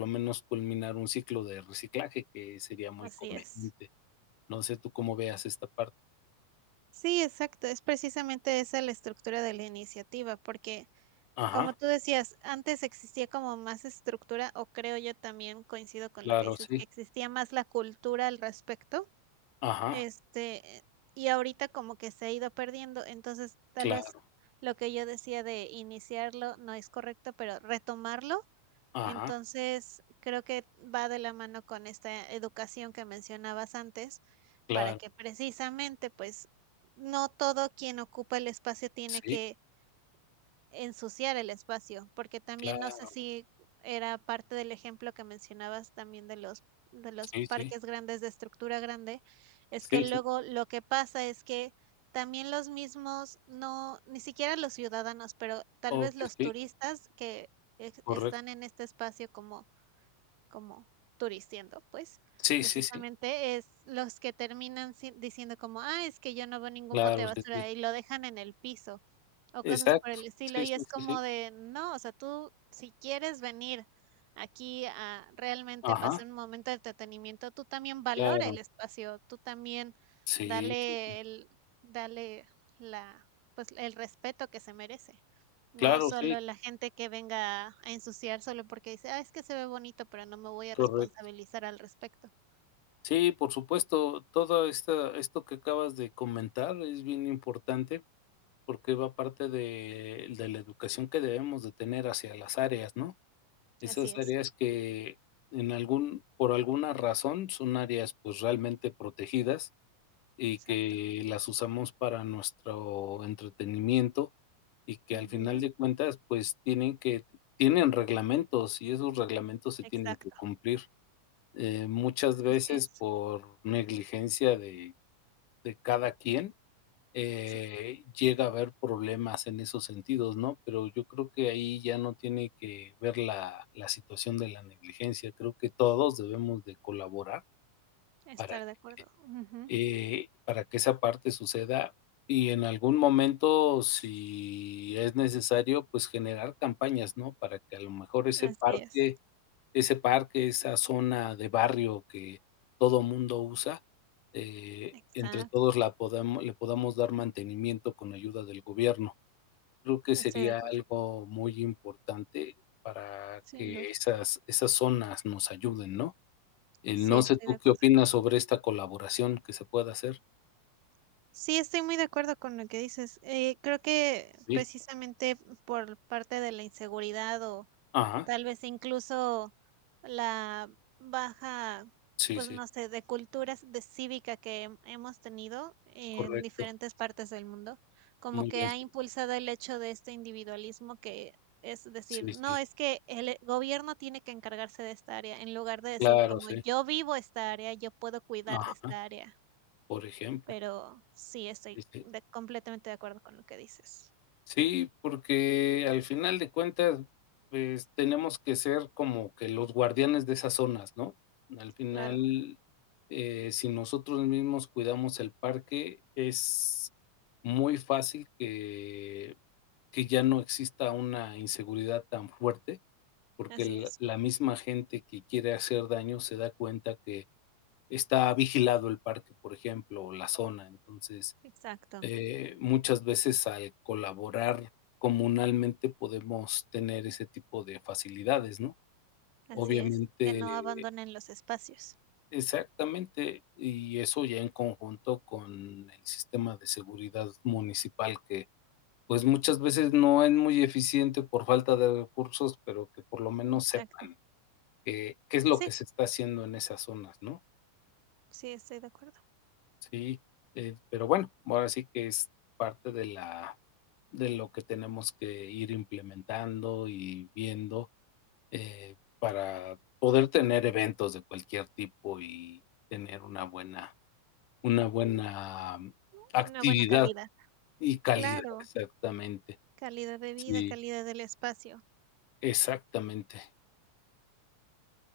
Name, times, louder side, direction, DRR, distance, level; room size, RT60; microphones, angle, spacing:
voice 1, 0.0-3.7 4.5-5.9 11.4-11.7 16.2-16.8 19.6-20.0 23.8-24.1 28.9-29.3 34.7-35.0 39.1-39.4 42.6-43.0 47.3-47.7 49.9-50.1 55.9-56.1 56.4-56.5 58.1-58.3 62.4-63.0 66.9-67.6 69.6-70.0 70.6-70.7 71.1-71.2 75.8-76.2 78.2-78.6 80.3-80.7 85.8-86.4 90.8-91.1 93.0-98.0 98.7-103.1 103.8-105.1 105.5-109.7 110.4-114.3 114.9-117.2 117.6-120.9 121.5-124.9 125.6-126.5 127.1-137.4 138.4-138.6 139.7-141.9 142.3-149.2 149.7-152.4 152.8-153.8 154.3-159.1 159.9-162.5 162.9-166.1 166.8-170.2 174.5-174.6 177.9-178.3 182.2-182.5 186.1-186.7 188.3-188.7 192.1-192.4 196.0-196.6 198.5-198.9 199.9-200.4 201.8-202.0 204.5-207.1 207.5-211.1 211.5-212.6 213.1-216.9 217.4-219.3 219.9-222.8 223.4-227.2 227.9-231.3 232.0-234.7 235.0-237.3 237.5-238.7 239.5-240.8 242.3-248.4 249.1-252.9 253.1-254.1 254.9-257.4 259.9-260.2 260.6-262.2 262.6-263.5 264.1-267.9 268.5-268.9 269.2-269.8 270.0-272.6 272.9-273.9 274.6-275.9 276.3-277.1 277.8-278.4 278.8-279.4 280.5-280.7 282.4-283.5, left 14 dB, 90° left, 2.7 m, -31 dB
voice 2, 3.0-3.7 7.0-10.9 11.5-16.5 17.0-19.1 19.9-20.8 21.2-23.5 23.8-24.1 24.6-28.4 29.0-30.0 30.2-34.2 34.7-34.9 35.2-36.4 37.0-39.5 40.7-43.4 43.8-46.6 46.9-51.7 52.1-57.5 57.8-59.6 60.5-60.8 61.2-62.1 62.9-69.0 69.5-72.5 72.8-73.8 74.4-79.9 80.5-81.5 81.8-82.5 82.8-83.2 83.6-85.0 85.7-91.9 103.8-104.2 110.9-111.0 115.1-115.7 120.1-120.2 122.7-122.8 138.3-139.7 148.4-148.9 154.9-155.5 160.2-160.7 163.5-163.9 167.1-167.6 171.3-177.7 178.3-179.5 180.0-180.8 181.0-181.9 182.4-191.3 191.6-199.3 200.5-201.8 202.0-204.0 211.9-212.2 223.5-223.8 231.6-232.1 239.5-239.9 240.3-241.9 253.5-253.9 255.6-255.7 258.3-259.1 276.1-277.3 278.2-278.7 279.8-281.8, right 19 dB, 75° right, 1.8 m, -37 dB
open air
omnidirectional pair, 3.6 m